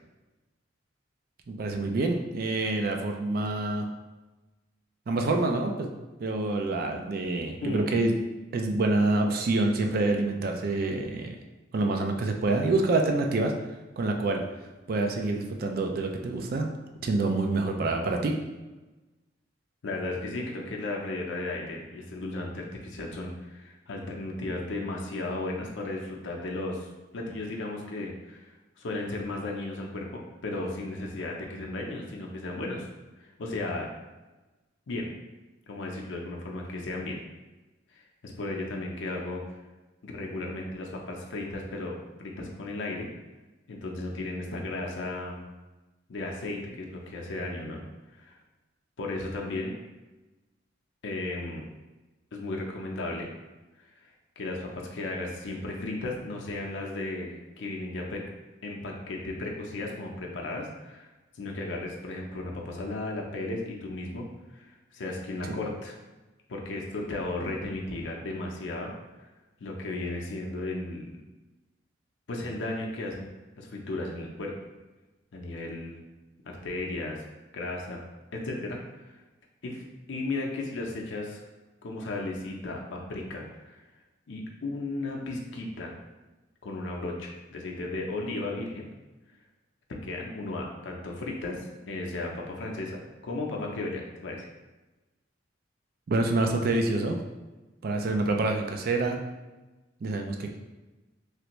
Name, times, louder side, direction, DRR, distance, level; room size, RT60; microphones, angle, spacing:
voice 1, 1.5-3.8 5.1-5.9 6.2-8.1 8.5-11.4 11.7-13.5 14.0-14.4 14.9-16.7 17.0-18.4 65.5-65.6 96.1-97.2 97.8-99.2 100.0-100.6, right 2 dB, 50° right, 3 dB, 0.4 m, -27 dB
voice 2, 7.6-7.9 19.8-26.9 27.1-32.9 33.4-33.9 34.9-35.1 35.7-37.2 37.9-39.4 40.0-43.1 43.7-45.4 46.1-47.8 48.1-48.4 49.0-49.7 51.0-51.6 52.3-53.3 54.4-58.2 58.6-61.1 61.3-64.2 64.5-65.9 66.5-68.9 69.6-71.2 72.3-73.3 73.6-74.5 75.3-75.9 76.4-77.2 77.5-78.0 78.3-79.1 79.6-81.4 81.8-83.8 84.3-85.9 86.6-88.9 90.0-94.5, left 2 dB, 75° left, 0 dB, 0.5 m, -35 dB
3.2 x 2.5 x 2.9 m, 1.1 s
head